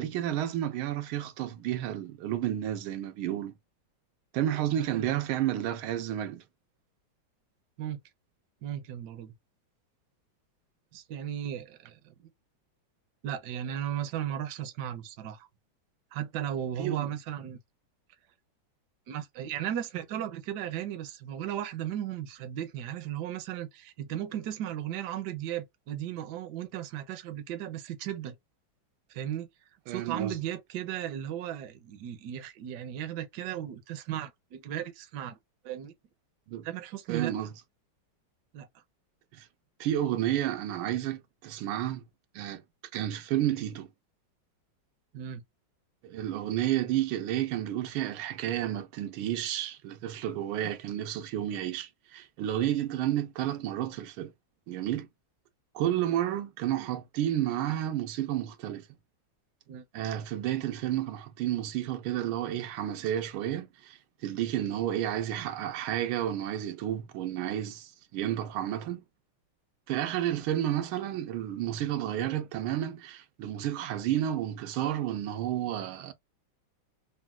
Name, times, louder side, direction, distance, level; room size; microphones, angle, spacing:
voice 1, 0.0-3.5 4.3-6.4 16.8-17.1 29.9-30.4 36.5-36.7 37.1-37.5 39.3-39.5 39.8-42.0 42.3-42.6 42.9-43.9 46.0-54.3 54.7-55.1 55.7-58.8 59.9-69.0 69.9-76.1, right 12 dB, 85° right, 1.5 m, -31 dB
voice 2, 4.8-5.1 7.8-8.0 8.6-9.3 10.9-12.3 13.2-15.5 16.1-17.6 19.1-28.3 29.1-29.5 29.9-35.4 35.6-35.9 36.6-37.3 38.5-38.7 45.1-45.4 59.7-59.8 64.6-64.8, right 11 dB, 70° right, 1.1 m, -36 dB
4.0 x 2.1 x 2.2 m
omnidirectional pair, 2.2 m